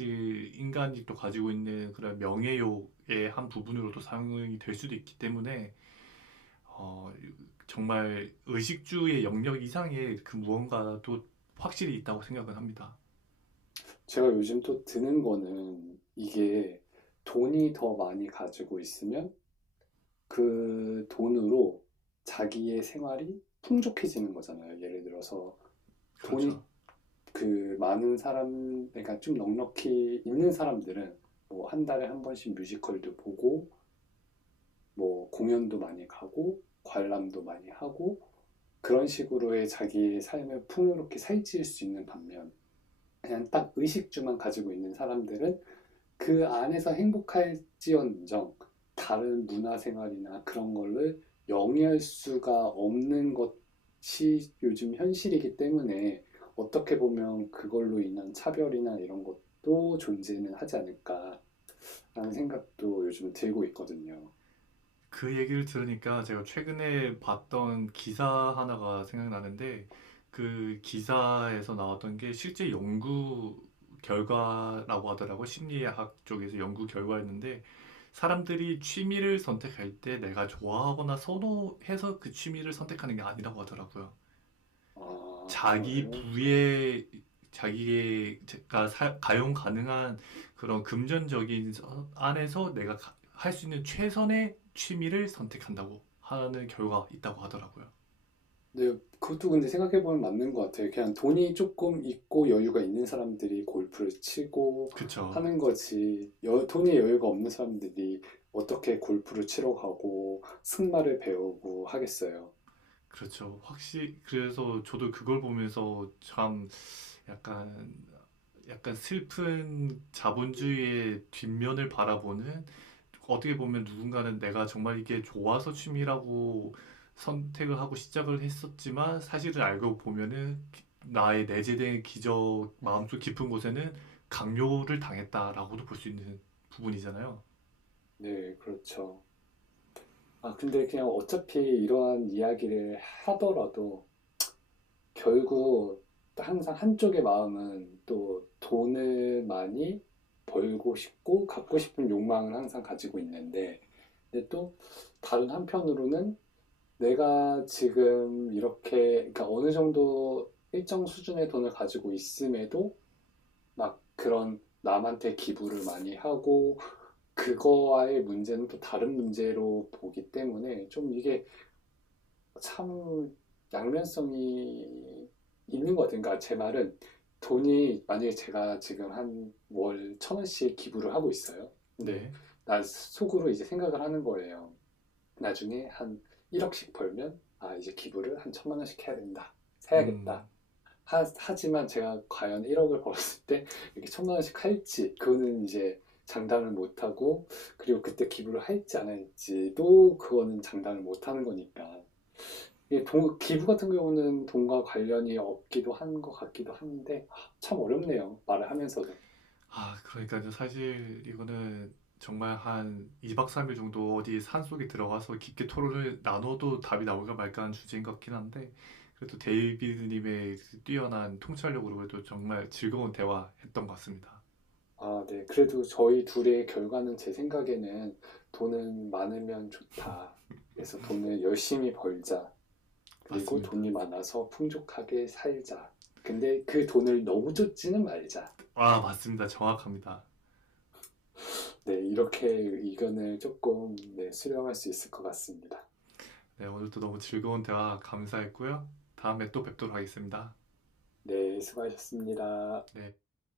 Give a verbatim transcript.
인간이 또 가지고 있는 그런 명예욕의 한 부분으로도 사용이 될 수도 있기 때문에 어, 정말 의식주의 영역 이상의 그 무언가도 확실히 있다고 생각은 합니다. 제가 요즘 또 드는 거는 이게 돈이 더 많이 가지고 있으면 그 돈으로 자기의 생활이 풍족해지는 거잖아요. 예를 들어서 돈이 그렇죠. 그 많은 사람, 그러니까 좀 넉넉히 있는 사람들은 뭐 한 달에 한 번씩 뮤지컬도 보고 뭐 공연도 많이 가고 관람도 많이 하고 그런 식으로의 자기의 삶을 풍요롭게 살찌울 수 있는 반면 그냥 딱 의식주만 가지고 있는 사람들은 그 안에서 행복할지언정 다른 문화생활이나 그런 거를 영위할 수가 없는 것이 요즘 현실이기 때문에 어떻게 보면 그걸로 인한 차별이나 이런 것도 존재는 하지 않을까 라는 생각도 요즘 들고 있거든요. 그 얘기를 들으니까 제가 최근에 봤던 기사 하나가 생각나는데 그 기사에서 나왔던 게 실제 연구 결과라고 하더라고. 심리학 쪽에서 연구 결과였는데 사람들이 취미를 선택할 때 내가 좋아하거나 선호해서 그 취미를 선택하는 게 아니라고 하더라고요. 아, 자기 부에 자기가 가용 가능한 그런 금전적인 안에서 내가 할 수 있는 최선의 취미를 선택한다고 하는 결과가 있다고 하더라고요. 네, 그것도 근데 생각해보면 맞는 것 같아요. 그냥 돈이 조금 있고 여유가 있는 사람들이 골프를 치고 그쵸. 하는 거지 여, 돈이 여유가 없는 사람들이 어떻게 골프를 치러 가고 승마를 배우고 하겠어요. 그렇죠. 확실히 그래서 저도 그걸 보면서 참 약간 약간 슬픈 자본주의의 뒷면을 바라보는 어떻게 보면 누군가는 내가 정말 이게 좋아서 취미라고 선택을 하고 시작을 했었지만 사실을 알고 보면은 나의 내재된 기저 마음속 깊은 곳에는 강요를 당했다라고도 볼 수 있는 부분이잖아요. 네, 그렇죠. 아, 근데 그냥 어차피 이러한 이야기를 하더라도 결국 항상 한쪽의 마음은 또 돈을 많이 벌고 싶고 갖고 싶은 욕망을 항상 가지고 있는데 근데 또 다른 한편으로는 내가 지금 이렇게 그러니까 어느 정도 일정 수준의 돈을 가지고 있음에도 막 그런 남한테 기부를 많이 하고 그거와의 문제는 또 다른 문제로 보기 때문에 좀 이게 참 양면성이 있는 것 같아요. 그러니까 제 말은 돈이 만약에 제가 지금 한 월 천 원씩 기부를 하고 있어요. 근데 나 속으로 이제 생각을 하는 거예요. 나중에 한 일억씩 벌면 아 이제 기부를 한 천만 원씩 해야 된다. 해야겠다. 음. 하, 하지만 제가 과연 일억을 벌었을 때 이렇게 천만 원씩 할지 그거는 이제 장담을 못하고 그리고 그때 기부를 할지 안 할지도 그거는 장담을 못하는 거니까 돈, 기부 같은 경우는 돈과 관련이 없기도 한 것 같기도 한데 참 어렵네요. 말을 하면서도. 아 그러니까 사실 이거는 정말 한 이 박 삼 일 정도 어디 산속에 들어가서 깊게 토론을 나눠도 답이 나올까 말까 하는 주제인 것 같긴 한데 그래도 데이비드님의 뛰어난 통찰력으로 그래도 정말 즐거운 대화했던 것 같습니다. 아, 네. 그래도 저희 둘의 결과는 제 생각에는 돈은 많으면 좋다. 그래서 돈을 열심히 벌자. 그리고 맞습니다. 돈이 많아서 풍족하게 살자. 근데 그 돈을 너무 쫓지는 말자. 아, 맞습니다. 정확합니다. 네, 이렇게 의견을 조금 네, 수렴할 수 있을 것 같습니다. 네, 오늘도 너무 즐거운 대화 감사했고요. 다음에 또 뵙도록 하겠습니다. 네, 수고하셨습니다. 네.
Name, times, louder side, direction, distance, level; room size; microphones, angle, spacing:
voice 1, 0.0-11.2 11.6-12.9 26.2-26.6 65.1-73.6 74.0-84.1 85.5-87.1 87.5-97.9 105.0-105.4 113.1-118.2 118.6-136.4 136.7-137.4 182.0-182.3 190.0-190.3 209.7-211.9 212.2-224.4 229.9-230.2 230.8-231.2 233.3-233.7 238.8-240.2 246.2-250.5 252.9-253.1, right 4 dB, 75° right, 0.4 m, -33 dB
voice 2, 13.8-16.8 17.3-19.3 20.3-21.8 22.3-23.4 23.6-25.5 26.2-26.5 27.3-31.1 31.5-33.6 35.0-36.5 36.8-38.1 38.8-42.5 43.2-45.8 46.2-48.5 49.0-51.1 51.5-53.5 54.0-56.2 56.6-59.3 59.6-61.4 61.8-64.3 85.0-86.2 86.4-86.5 98.7-112.5 120.6-120.7 138.2-139.2 140.4-144.0 144.4-144.5 145.2-146.0 146.4-150.0 150.5-153.8 154.3-156.3 157.0-160.4 160.7-162.9 163.8-163.9 164.2-164.6 164.8-167.1 167.4-171.6 172.6-173.3 173.7-175.3 175.7-177.1 177.4-181.7 182.0-182.2 182.7-184.7 185.4-186.2 186.5-189.5 189.9-190.4 191.1-195.9 196.3-202.0 202.4-209.1 219.5-219.6 225.0-230.3 230.8-232.5 233.3-235.9 236.2-238.5 241.4-245.8 251.3-252.8, left 1 dB, 15° left, 0.6 m, -31 dB
2.8 x 2.2 x 2.5 m
head